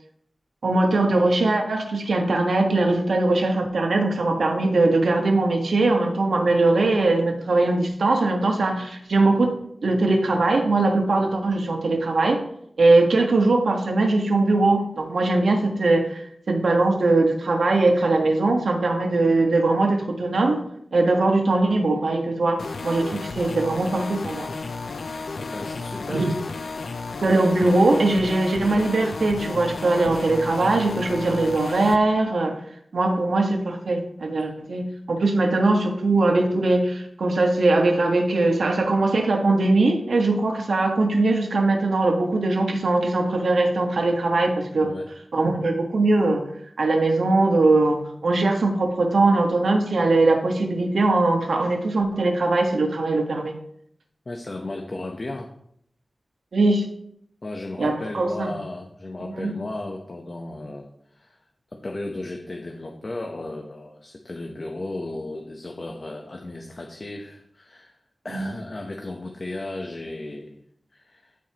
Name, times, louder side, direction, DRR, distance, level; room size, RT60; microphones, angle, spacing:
voice 1, 0.6-12.4 12.8-16.2 16.5-20.6 20.9-24.5 26.1-26.3 27.2-32.6 32.9-44.9 45.3-46.4 46.8-53.5 56.5-56.9 57.8-58.5 59.3-59.6 68.3-68.5, right 2 dB, 85° right, 2 dB, 1.4 m, -21 dB
sound 1, 22.6-32.0, left 4 dB, 80° left, 0.5 m, -33 dB
voice 2, 25.4-26.3 44.8-45.1 54.3-55.5 57.4-61.4 61.7-68.0 68.2-70.6 70.9-71.3, left 2 dB, 45° left, 2 dB, 0.9 m, -35 dB
14.0 x 4.7 x 3.0 m, 0.69 s
wide cardioid pair, 80°, 0 cm